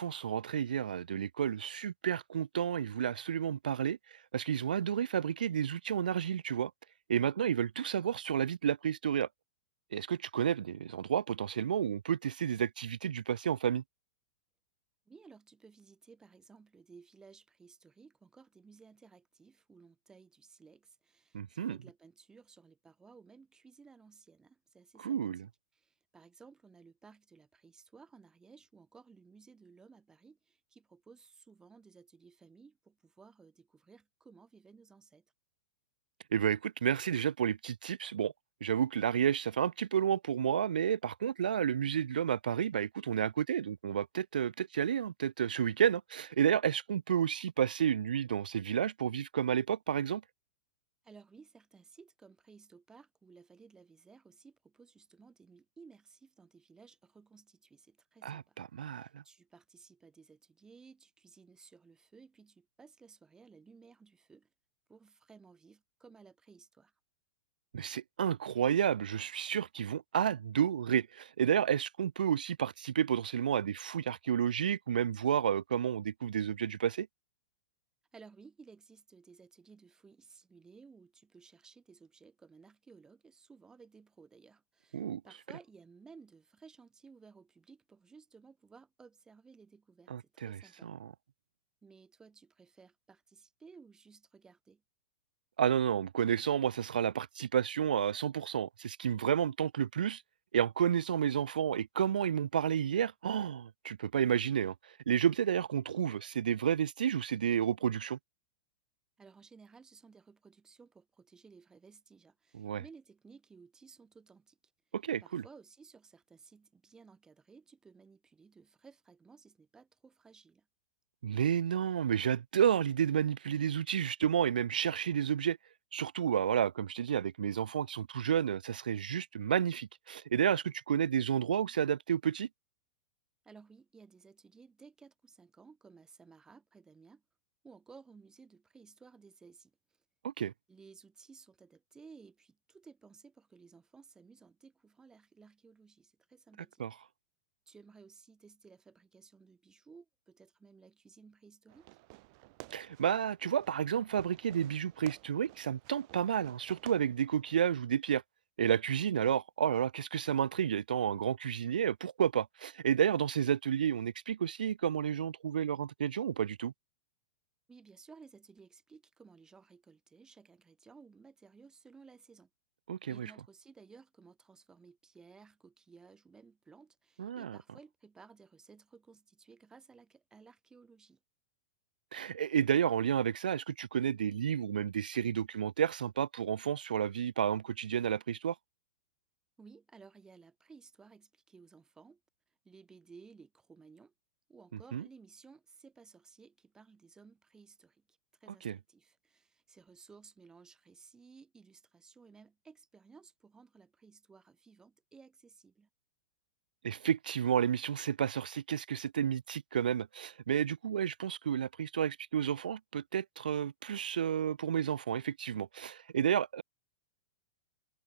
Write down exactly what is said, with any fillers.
enfants sont rentrés hier euh, de l'école super contents, ils voulaient absolument me parler, parce qu'ils ont adoré fabriquer des outils en argile, tu vois. Et maintenant, ils veulent tout savoir sur la vie de la préhistoire. Et est-ce que tu connais des endroits potentiellement où on peut tester des activités du passé en famille? Oui, alors tu peux visiter par exemple des villages préhistoriques ou encore des musées interactifs où l'on taille du silex, fait de Mhm. la peinture sur les parois ou même cuisine à l'ancienne, hein. C'est assez Cool. sympathique. Par exemple, on a le parc de la préhistoire en Ariège ou encore le musée de l'homme à Paris qui propose souvent des ateliers famille pour pouvoir euh, découvrir comment vivaient nos ancêtres. Eh ben écoute, merci déjà pour les petits tips. Bon, j'avoue que l'Ariège, ça fait un petit peu loin pour moi, mais par contre, là, le musée de l'homme à Paris, bah écoute, on est à côté, donc on va peut-être euh, peut-être y aller, hein, peut-être euh, ce week-end, hein. Et d'ailleurs, est-ce qu'on peut aussi passer une nuit dans ces villages pour vivre comme à l'époque, par exemple? Alors oui, certains sites comme Préhistopark ou la vallée de la Vézère aussi proposent justement des nuits immersives dans des villages reconstitués. C'est très Ah, sympa. pas mal. Tu participes à des ateliers, tu cuisines sur le feu et puis tu passes la soirée à la lumière du feu pour vraiment vivre comme à la préhistoire. Mais c'est incroyable, je suis sûr qu'ils vont adorer. Et d'ailleurs, est-ce qu'on peut aussi participer potentiellement à des fouilles archéologiques ou même voir euh, comment on découvre des objets du passé? Alors oui, il existe des ateliers de fouilles simulés où tu peux chercher des objets comme un archéologue, souvent avec des pros d'ailleurs. Ouh, Parfois, super. il y a même de vrais chantiers ouverts au public pour justement pouvoir observer les découvertes. C'est très sympa. Intéressant. Mais toi, tu préfères participer ou juste regarder? Ah non, non, en me connaissant, moi, ça sera la participation à cent. C'est ce qui me vraiment me tente le plus et en connaissant mes enfants et comment ils m'ont parlé hier, oh, tu peux pas imaginer, hein. Les objets d'ailleurs qu'on trouve, c'est des vrais vestiges ou c'est des reproductions? Alors en général, ce sont des reproductions pour protéger les vrais vestiges, hein, mais Ouais. les techniques et outils sont authentiques. OK, cool. Parfois aussi, sur certains sites bien encadrés, tu peux manipuler de vrais fragments si ce n'est pas trop fragile. Mais non, mais j'adore l'idée de manipuler des outils justement et même chercher des objets. Surtout, bah, voilà, comme je t'ai dit, avec mes enfants qui sont tout jeunes, ça serait juste magnifique. Et d'ailleurs, est-ce que tu connais des endroits où c'est adapté aux petits? Alors oui, il y a des ateliers dès quatre ou cinq ans, comme à Samara, près d'Amiens, ou encore au musée de préhistoire des Asies. OK. Les outils sont adaptés et puis tout est pensé pour que les enfants s'amusent en découvrant l'ar- l'archéologie. C'est très sympathique. D'accord. Tu aimerais aussi tester la fabrication de bijoux, peut-être même la cuisine préhistorique? Bah, tu vois, par exemple, fabriquer des bijoux préhistoriques, ça me tente pas mal, hein, surtout avec des coquillages ou des pierres. Et la cuisine, alors, oh là là, qu'est-ce que ça m'intrigue, étant un grand cuisinier, euh, pourquoi pas? Et d'ailleurs, dans ces ateliers, on explique aussi comment les gens trouvaient leurs ingrédients ou pas du tout? Oui, bien sûr, les ateliers expliquent comment les gens récoltaient chaque ingrédient ou matériau selon la saison. Ok, Et ils ouais, je montrent vois. aussi d'ailleurs comment transformer pierres, coquillages ou même plantes, et Ah. parfois ils préparent des recettes reconstituées grâce à la- à l'archéologie. Et, et d'ailleurs, en lien avec ça, est-ce que tu connais des livres ou même des séries documentaires sympas pour enfants sur la vie, par exemple, quotidienne à la préhistoire? Oui, alors il y a la préhistoire expliquée aux enfants, les B D, les Cro-Magnons, ou encore Mhm. l'émission C'est pas sorcier qui parle des hommes préhistoriques. Très Ok. instructif. Ces ressources mélangent récits, illustrations et même expériences pour rendre la préhistoire vivante et accessible. Effectivement, l'émission C'est pas sorcier, qu'est-ce que c'était mythique quand même. Mais du coup, ouais, je pense que la préhistoire expliquée aux enfants, peut-être, heu, plus, heu, pour mes enfants, effectivement. Et d'ailleurs,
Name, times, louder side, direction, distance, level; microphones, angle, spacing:
voice 1, 0.0-6.7 7.1-9.3 9.9-13.8 21.3-21.8 25.0-25.5 36.3-38.3 38.6-50.2 58.2-59.2 67.7-77.1 84.9-85.2 90.1-91.1 95.6-100.2 100.5-108.2 112.6-112.8 114.9-115.4 121.2-125.6 125.9-132.5 140.2-140.5 146.8-146.9 152.7-158.2 158.6-166.7 172.9-173.3 177.2-177.6 182.1-188.5 194.9-195.0 198.6-198.8 206.8-216.6, right 9 dB, 60° right, 0.7 m, -31 dB
voice 2, 15.1-25.3 25.7-35.2 51.0-58.6 58.9-64.5 64.9-66.9 78.1-90.9 91.8-94.8 109.2-114.6 115.2-120.7 133.4-137.2 137.6-139.7 140.7-146.8 147.7-151.9 167.7-172.5 173.1-181.2 189.6-192.2 192.6-194.1 194.5-205.9, right 5 dB, 10° right, 6.2 m, -58 dB
Fireworks, 151.7-157.7, right 27 dB, 40° right, 3.4 m, -55 dB
figure-of-eight pair, 100°, 5 cm